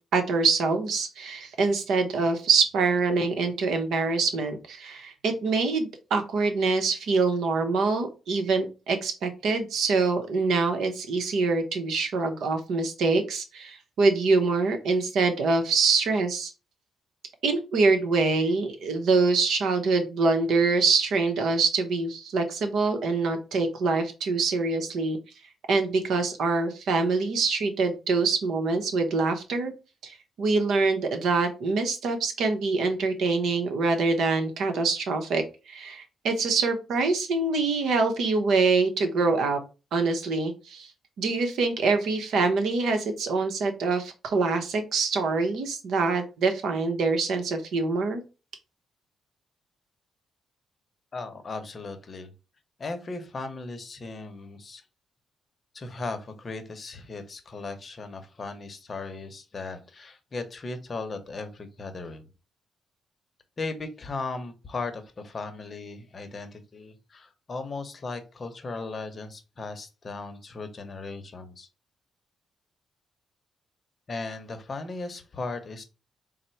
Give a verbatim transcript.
at ourselves instead of spiraling into embarrassment. It made awkwardness feel normal, even expected, so now it's easier to shrug off mistakes with humor instead of stress. In a weird way, those childhood blunders trained us to be flexible and not take life too seriously. And because our families treated those moments with laughter, we learned that missteps can be entertaining rather than catastrophic. It's a surprisingly healthy way to grow up, honestly. Do you think every family has its own set of classic stories that define their sense of humor? Oh, absolutely. Every family seems to have a greatest hits collection of funny stories that get retold at every gathering. They become part of the family identity, almost like cultural legends passed down through generations. And the funniest part is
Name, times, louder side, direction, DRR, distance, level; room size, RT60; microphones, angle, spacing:
voice 1, 0.1-16.5 17.4-25.2 25.7-29.7 30.0-39.6 39.9-40.9 41.2-48.2, right 4 dB, 75° right, 6 dB, 0.8 m, -25 dB
voice 2, 51.1-52.3 52.8-54.8 55.7-62.2 63.6-71.7 74.1-75.8, left 3 dB, 35° left, 8 dB, 0.7 m, -37 dB
4.0 x 2.0 x 4.3 m, 0.30 s
cardioid pair, 115°, 0 cm